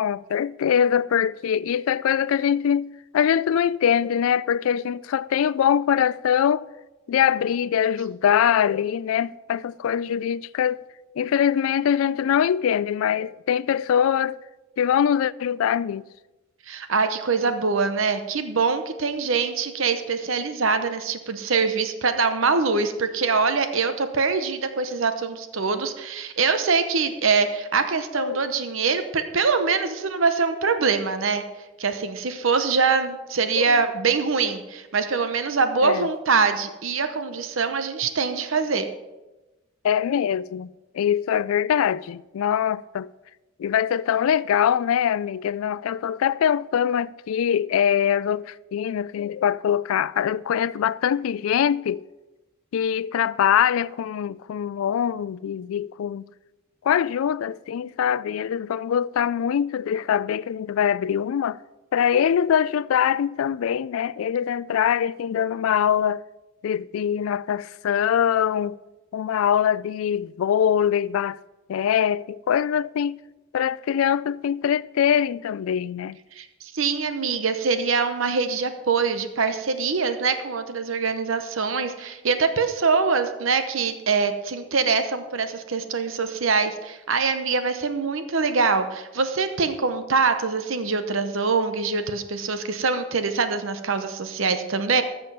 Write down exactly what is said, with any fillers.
Com certeza, porque isso é coisa que a gente, a gente não entende, né? Porque a gente só tem o bom coração de abrir, de ajudar ali, né? Essas coisas jurídicas, infelizmente a gente não entende, mas tem pessoas que vão nos ajudar nisso. Ai, que coisa boa, né? Que bom que tem gente que é especializada nesse tipo de serviço para dar uma luz, porque olha, eu tô perdida com esses assuntos todos. Eu sei que é, a questão do dinheiro, p- pelo menos isso não vai ser um problema, né? Que assim, se fosse já seria bem ruim, mas pelo menos a boa É, vontade e a condição a gente tem de fazer. é mesmo. Isso é verdade. Nossa. E vai ser tão legal, né, amiga? Não, eu tô até pensando aqui, é, as oficinas que a gente pode colocar. Eu conheço bastante gente que trabalha com, com O N Gs e com, com ajuda, assim, sabe? Eles vão gostar muito de saber que a gente vai abrir uma, para eles ajudarem também, né? Eles entrarem, assim, dando uma aula de, de natação, uma aula de vôlei, basquete, coisas assim, para as crianças se entreterem também, né? Sim, amiga, seria uma rede de apoio, de parcerias, né, com outras organizações e até pessoas, né, que é, se interessam por essas questões sociais. Ai, amiga, vai ser muito legal. Você tem contatos, assim, de outras O N Gs, de outras pessoas que são interessadas nas causas sociais também?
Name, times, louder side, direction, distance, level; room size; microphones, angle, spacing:
voice 1, 0.0-6.7 7.1-10.9 11.2-14.4 14.8-16.0 28.2-28.4 33.5-33.8 35.8-36.1 39.8-43.1 43.6-52.0 52.7-56.2 56.8-61.6 61.9-66.2 66.6-68.8 69.1-71.4 71.7-73.2 73.5-76.2, left 8 dB, 85° left, 0.3 m, -23 dB
voice 2, 16.7-31.4 31.8-38.9 76.4-95.0, right 4 dB, 75° right, 0.8 m, -24 dB
13.5 x 7.0 x 5.5 m
head